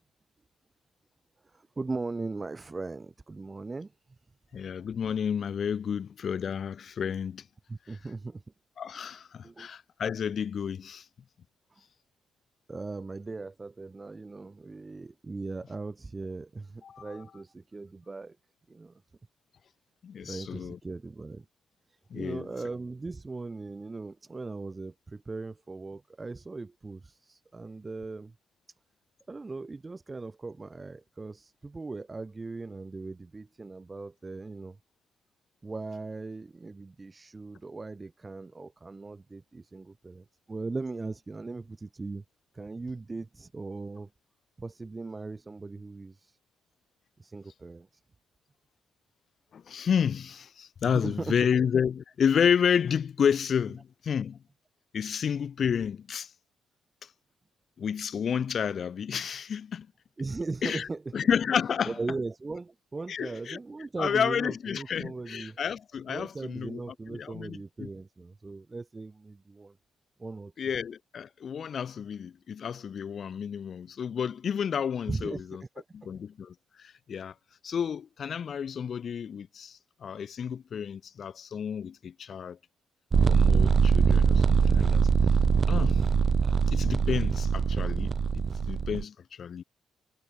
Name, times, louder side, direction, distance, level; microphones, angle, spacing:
voice 1, 1.4-3.9 7.7-8.4 9.4-9.7 11.7-11.8 12.7-18.4 18.7-19.0 20.2-21.5 21.9-28.3 29.3-34.8 35.6-42.2 42.5-44.1 44.6-46.4 47.2-48.0 50.8-51.4 60.2-61.1 61.9-65.6 66.1-69.8 70.2-70.5 75.0-75.8 85.7-86.0, right 3 dB, 25° right, 4.7 m, -39 dB
voice 2, 4.5-7.4 8.8-11.0 16.8-17.1 20.0-20.8 22.1-22.5 49.5-54.4 54.9-56.3 57.8-59.9 60.6-60.9 61.1-61.9 63.1-63.6 64.0-66.8 67.1-67.9 70.6-75.6 75.9-77.3 77.6-82.6 83.2-85.0 85.7-86.0 86.7-89.6, left 7 dB, 55° left, 3.1 m, -30 dB
sound 1, 83.1-89.0, right 6 dB, 40° right, 0.5 m, -23 dB
cardioid pair, 90°, 0 cm